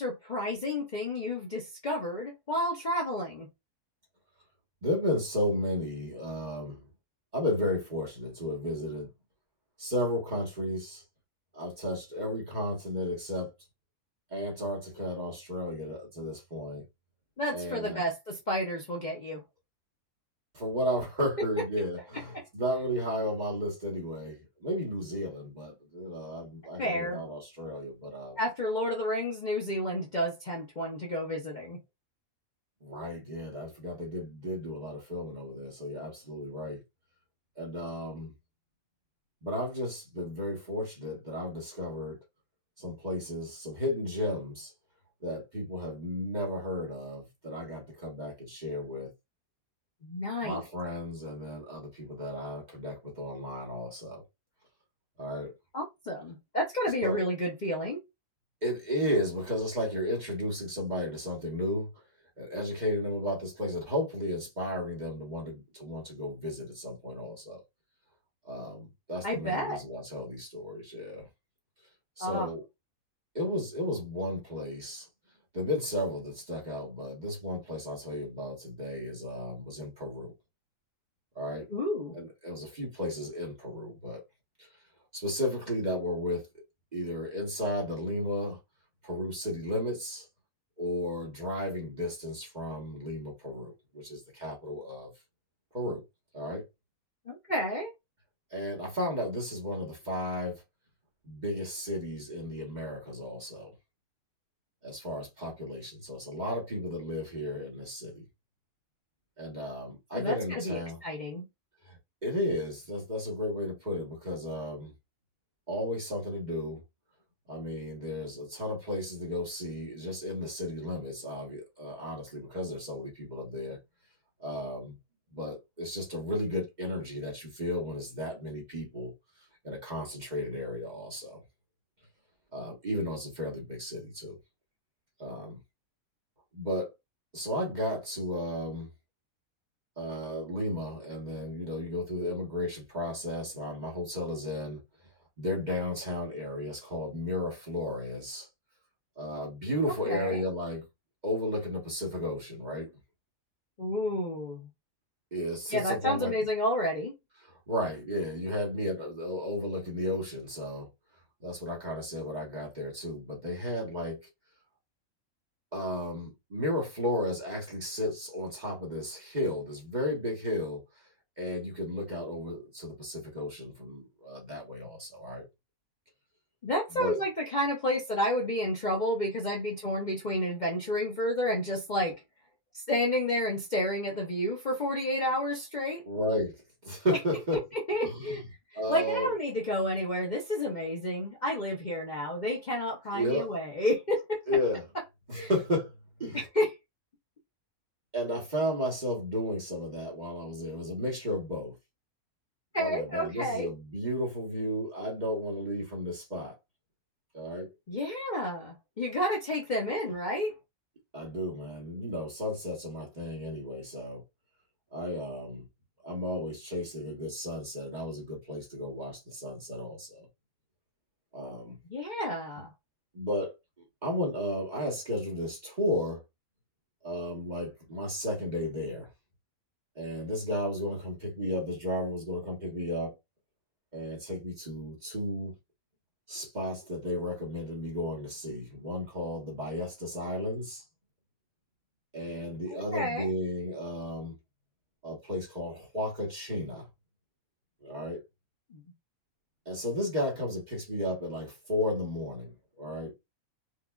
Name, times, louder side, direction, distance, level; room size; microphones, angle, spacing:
voice 1, 0.0-3.5 17.4-19.4 22.3-22.4 26.8-27.2 28.4-31.8 50.0-50.6 55.7-58.0 69.2-69.8 72.2-72.5 81.7-82.2 97.3-97.9 110.1-111.4 150.1-150.4 153.8-154.7 155.7-157.1 176.6-182.2 182.7-186.0 187.9-188.4 188.7-194.4 195.3-195.5 196.5-196.7 202.7-203.7 207.9-210.5 221.9-222.7 242.9-243.3 248.7-248.8, left 1 dB, 40° left, 0.8 m, -30 dB
voice 2, 4.8-6.8 7.3-9.1 9.8-11.0 11.5-13.5 14.3-16.8 17.5-18.0 20.5-28.4 32.8-36.8 37.6-38.3 39.4-42.2 42.8-44.7 45.2-49.1 50.4-54.2 55.2-55.5 57.0-57.2 58.6-61.9 62.4-67.6 68.4-71.3 72.2-72.6 73.3-75.1 75.5-80.3 81.3-81.7 82.1-84.2 84.6-84.7 85.1-86.5 86.9-88.6 89.0-90.3 90.8-95.1 95.7-96.0 96.3-96.6 98.5-100.6 101.2-103.7 104.8-108.2 109.4-111.0 111.8-114.9 115.7-116.8 117.5-123.8 124.4-125.0 125.3-129.1 129.6-131.4 132.5-134.4 135.2-135.6 136.5-136.9 137.3-138.9 140.0-144.8 145.4-148.5 149.2-150.9 151.2-152.9 155.3-156.3 157.5-160.9 161.4-164.2 165.7-170.8 171.4-175.4 176.9-177.2 186.1-186.6 186.8-187.6 188.0-188.4 188.7-189.3 193.1-193.5 194.5-194.8 195.3-195.9 196.2-196.4 198.1-201.7 202.8-206.5 207.3-207.7 211.1-214.2 214.9-215.6 216.0-220.3 221.3-221.8 223.1-223.5 224.0-226.2 227.0-229.1 229.9-233.2 233.9-235.5 236.3-240.8 242.1-244.3 245.0-246.9 247.8-248.2 249.6-253.1, left 1 dB, 35° right, 1.3 m, -33 dB
4.6 x 2.4 x 2.3 m
omnidirectional pair, 1.5 m